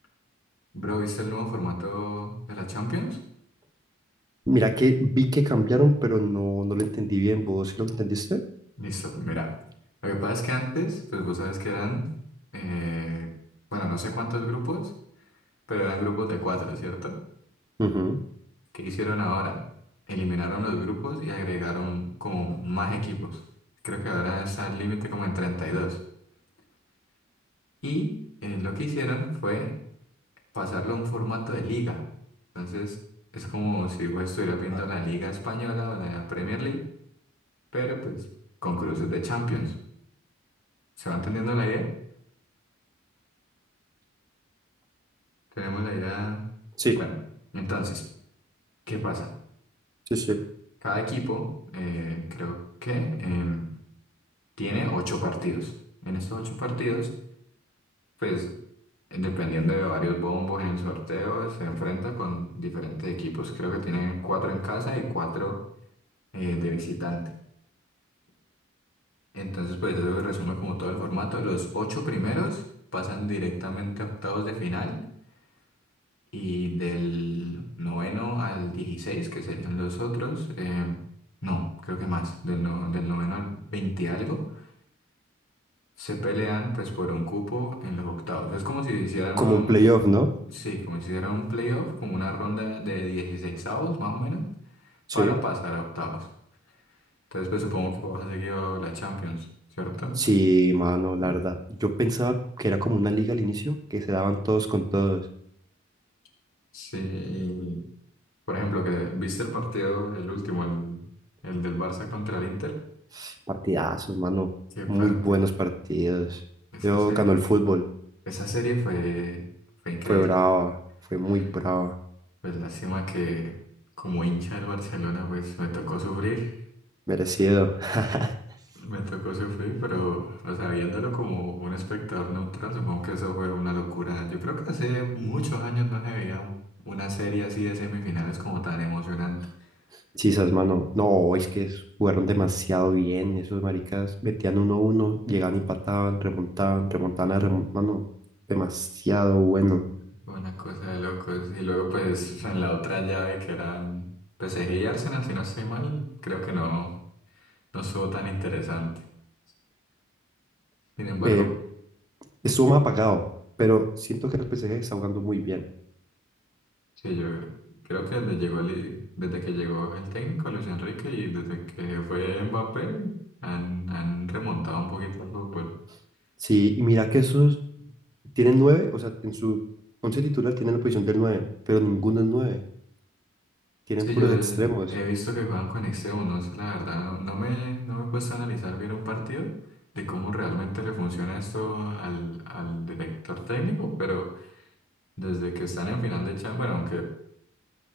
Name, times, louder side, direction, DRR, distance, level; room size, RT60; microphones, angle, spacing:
voice 1, 0.7-3.2 8.8-9.5 10.0-12.1 12.5-13.3 13.7-14.9 15.7-17.2 18.7-19.6 20.1-23.4 23.8-26.0 27.8-28.2 28.4-29.8 30.5-32.0 32.5-33.0 33.3-36.8 37.7-38.2 38.6-39.7 41.0-41.9 45.6-46.4 47.0-47.1 47.5-48.0 48.9-49.3 50.8-53.7 54.6-55.7 56.0-57.1 58.2-58.5 59.1-65.6 66.3-67.3 69.3-72.6 72.9-75.0 76.3-81.0 81.4-84.7 86.0-89.8 90.5-94.5 95.1-96.3 97.3-99.5 99.8-100.3 106.7-107.8 108.5-111.0 111.4-112.8 114.8-115.4 116.7-117.4 118.3-119.4 119.8-120.4 122.4-123.5 124.0-126.5 128.8-136.5 136.9-139.4 150.3-154.1 154.4-156.9 157.7-158.9 161.0-161.5 167.0-167.5 167.9-173.1 173.4-175.7 184.1-184.6 184.9-189.5 189.9-194.5 195.2-197.0, equal, 80° left, 0 dB, 4.6 m, -30 dB
voice 2, 4.5-8.4 17.8-18.2 46.8-47.0 50.1-50.4 89.4-90.3 95.2-95.3 100.2-105.3 113.2-114.5 114.9-116.4 116.8-117.8 120.1-120.8 121.1-121.9 127.1-128.3 140.1-148.0 148.5-149.8 161.2-161.5 162.4-163.2 163.6-165.6 176.4-177.6 178.4-179.6 180.0-182.6 183.9-184.9, right 1 dB, 20° right, 6 dB, 1.3 m, -23 dB
19.5 x 9.7 x 3.7 m, 0.69 s
head